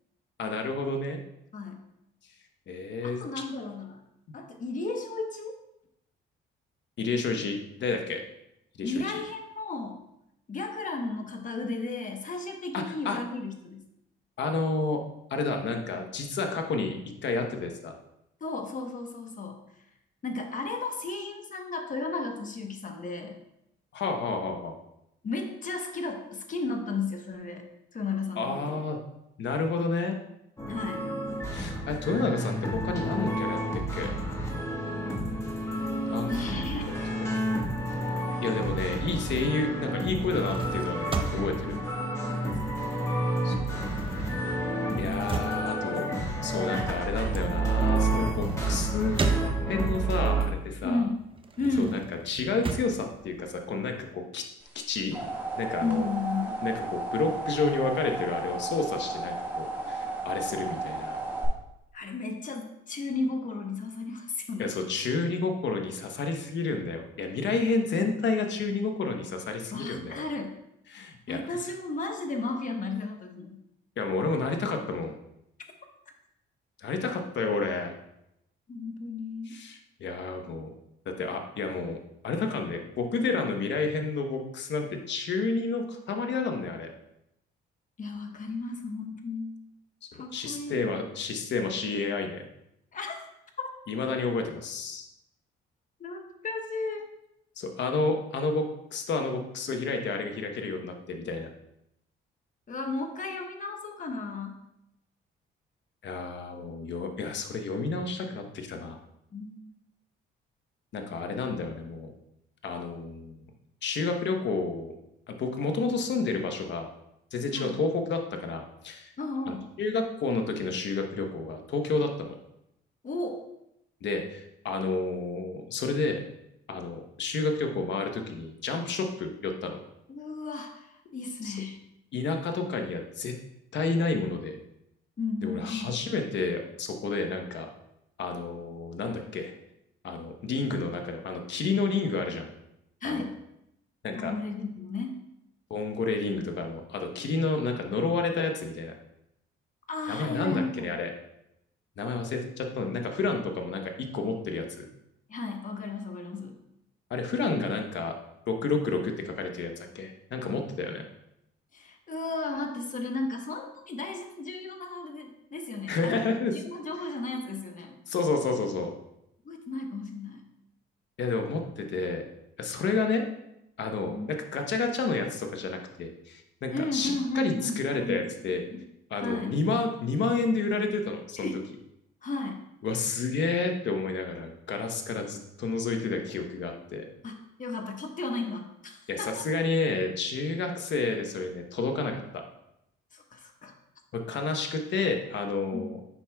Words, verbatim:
あ、なるほどね。はい。あとえー、なんだろうな。あと、入江正一入江正二誰だっけ？入江正一。未来編の白蘭の片腕で最終的あ、に裏切あ、る人です。あのーあれだ、なんか、実は過去に一回やってたやつだ。そうそうそうそうそう。なんか、あれの声優さんが豊永俊之さんで、はあはあはあはめっちゃ好きだ、好きになったんですよ、それで。豊永さんのこと。あ。あー、なるほどね。はい。あれ、豊永さんって他に何のキャラやってっけ？あ、いやでもね、いい声優、なんかいい声だなっていうのはね、覚えてる。いやー、あと、そうなんかあれなんだよな、そのボックス編のさ、あれってさ、うん。うそう、なんかん。違う強さっていうかさ、このなんかこう、き基地なんかうあの、ん。なんかこう、ブロック状に分かれてるあれを操作してなんかこう、あれするみたいな。あれめっちゃ中二心に刺さりますよいや、そう、ね。中二心に刺さりすぎるんだよ。いや、未来編全体が中二心に刺さりすわぎるんだよ。かる。いや、い私もマジでマフィアになりたかったですもん。や、もう俺もなりたかったもん。なりたかったよ、俺。本当に。いやーもう、だって、あ、いやもう、あれだからね、僕寺の未来編のボックスなんて中二の塊だからね、あれ。いや、わかります、本当に。そのかっシステこいい。マ、システマ シーエーアイ ね。未だに覚えてます。懐かしそう、あの、あのボックスとあのボックスを開いてあれが開けるようになってみたいな。いい。うわ、もう一回読み直そうかな。やーもうよ、いや、それ読み直したくなってきたな。うん。なんかあれなんだよね、もう。あのー修学旅行、あ僕もともと住んでる場所が全然違うはい。東北だったから、ああのあ。中学校の時の修学旅行が東京だったの。おで、あのーそれで、あの、修学旅行回る時にジャンプショップ寄ったの。うわ、いいっすそう。ね。田舎とかには絶対ないもので、うんうで、俺ん初めてそこでなんか、あのーなんだっけ、あの、リングの中の、あの、霧のリングあるじゃん。うん。あの、はい。なんか、ボンゴレディップのね。ボンゴレリングとかの、あと霧のなんか呪われたやつみたいな。ああ、名前なんだっけね、はいはいはい。あれ。名前忘れちゃったの。なんかフランとかもなんか一個持ってるやつ。はい、わかります、わかります。あれ、フランがなんかろくろくろくって書かれてるやつだっけ？なんか持ってたよね。うわ、待って、それなんかそんなに大事な重要なあれでですよね。あ、重要な情報じゃないやつですよね。そうそうそうそうそう。覚えてないかもしれない。いや、でも持ってて、それがね、あの、なんかガチャガチャのやつとかじゃなくて、なんかうんうんしっかり作られたやつで、あの、うんうん。にまん、にまん円で売られてたの、その時。はい。はい。うわ、すげーって思いながら、ガラスからずっと覗いてた記憶があって、あ、よかった。買ってはないんだ。いや、さすがにね、中学生でそれね、届かなかった。そっかそっか。悲しくて、あうん。の、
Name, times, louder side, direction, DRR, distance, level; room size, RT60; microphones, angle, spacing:
voice 1, 0.4-1.2 2.7-3.3 7.0-8.2 8.8-9.1 12.7-13.2 14.4-15.0 15.3-17.0 17.2-17.9 23.9-24.7 28.4-29.0 29.4-30.2 31.5-33.6 33.9-34.1 36.1-36.3 36.9-37.0 38.4-41.8 43.4-43.9 44.9-46.0 46.4-49.2 49.7-51.1 51.8-54.4 54.7-55.2 55.6-56.1 56.6-61.2 64.6-70.2 70.9-71.4 74.0-75.2 76.8-77.9 79.5-80.7 81.2-82.0 82.2-86.9 90.3-92.5 93.9-95.1 97.6-101.5 106.0-109.0 110.9-112.1 112.6-113.4 113.8-114.9 115.3-116.9 117.3-119.1 119.5-122.3 124.0-126.2 126.7-129.8 131.4-131.6 132.1-133.3 133.7-134.6 135.4-137.7 138.2-139.5 140.0-142.5 143.0-143.2 144.0-144.3 145.7-148.9 150.1-151.1 152.0-154.8 157.1-158.1 158.5-161.0 165.9-166.5 168.1-168.9 171.2-172.3 172.6-173.2 173.8-178.7 179.1-181.5 182.8-187.1 189.1-192.2 194.3-196.0, left 4 dB, 65° left, 4 dB, 1.0 m, -30 dB
voice 2, 1.5-1.9 3.0-4.0 4.3-5.5 8.8-10.0 10.5-13.9 18.4-19.6 20.2-23.4 25.2-28.8 30.7-31.0 36.3-36.9 41.5-43.0 50.8-51.2 51.6-52.0 55.8-56.6 61.9-64.7 69.7-70.6 71.3-73.6 78.7-79.6 88.0-89.5 90.1-90.8 92.9-93.2 93.6-93.7 96.0-97.1 102.7-104.6 109.3-109.7 117.5-117.8 119.2-119.7 123.0-123.5 130.1-131.8 135.2-135.9 143.0-143.4 144.1-145.2 149.9-150.9 155.3-156.6 161.7-166.2 166.5-167.9 169.4-170.4 174.0-174.3 176.7-178.3 178.7-178.8 179.2-179.6 181.4-181.6 182.2-182.7 187.2-189.4 193.1-193.7 195.7-195.9, left 3 dB, 40° left, 4 dB, 1.1 m, -34 dB
sound 1, 30.6-50.4, right 1 dB, 15° left, 1.5 m, -30 dB
sound 2, 40.2-42.9 43.2-50.0 50.5-54.0, right 4 dB, 25° right, 0.7 m, -36 dB
sound 3, 54.8-61.5, right 2 dB, 10° right, 1.6 m, -34 dB
8.0 x 5.9 x 2.3 m, 0.81 s
cardioid pair, 90°, 20 cm